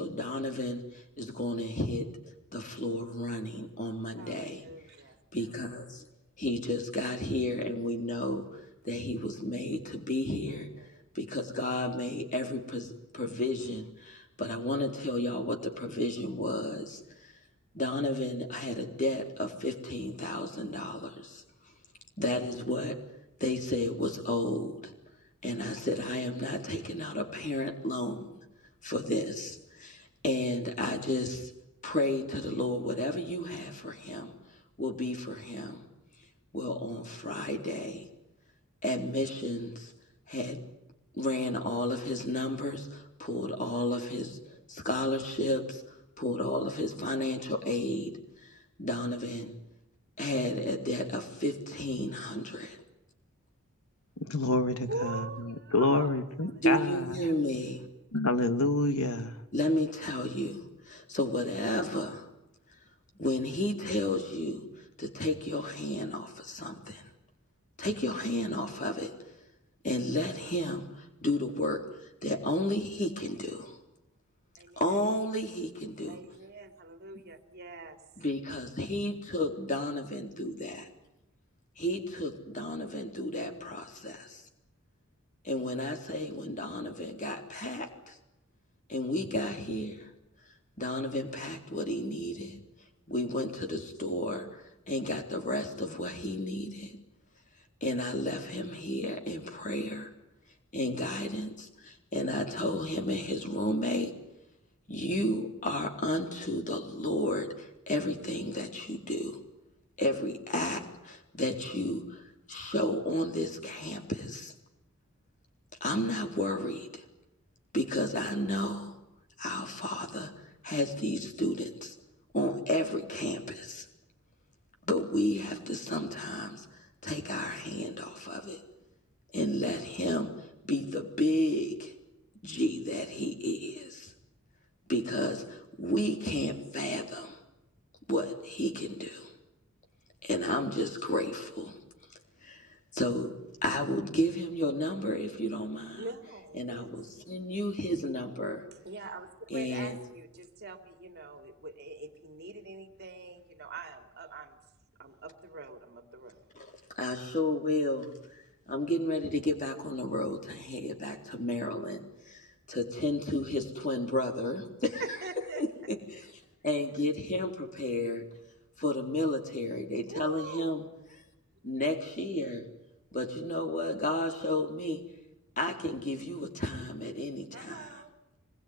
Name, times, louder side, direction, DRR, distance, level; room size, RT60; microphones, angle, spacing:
voice 1, 0.0-2.1 2.5-4.6 5.3-6.0 6.4-10.7 11.1-17.3 17.7-21.4 22.2-23.0 23.4-24.9 25.4-28.4 28.8-31.5 31.8-34.3 34.8-35.9 36.5-38.1 38.8-39.9 40.3-40.6 41.1-48.1 48.4-49.5 50.2-52.8 56.6-57.9 59.5-62.3 63.2-67.0 67.8-69.3 69.8-71.9 72.2-73.8 74.8-76.2 78.2-80.8 81.8-84.4 85.4-88.2 88.9-90.1 90.8-92.6 93.1-97.0 97.8-100.1 100.7-104.1 104.9-109.4 110.0-112.2 112.5-114.5 115.8-117.0 117.7-118.9 119.4-120.3 120.6-121.9 122.3-123.9 124.8-128.6 129.3-131.9 132.4-134.1 134.9-137.4 138.1-139.3 140.2-141.8 142.4-142.7 142.9-143.3 143.6-146.1 146.5-148.6 149.5-150.0 156.6-156.7 157.0-165.0 165.5-166.3 166.6-168.3 168.8-170.9 171.6-172.7 173.1-175.0 175.6-178.0, left 1 dB, 35° left, 5 dB, 4.0 m, -32 dB
voice 2, 4.1-5.2 10.5-11.0 54.9-57.3 74.6-75.0 76.1-78.0 146.0-147.2 148.8-154.6 155.0-156.4 165.0-165.6 170.1-170.9 177.5-178.1, right 3 dB, 50° right, 8 dB, 2.9 m, -43 dB
voice 3, 54.2-57.2 58.1-59.4, left 2 dB, 80° left, 11 dB, 1.8 m, -28 dB
25.5 x 21.5 x 9.7 m, 0.91 s
head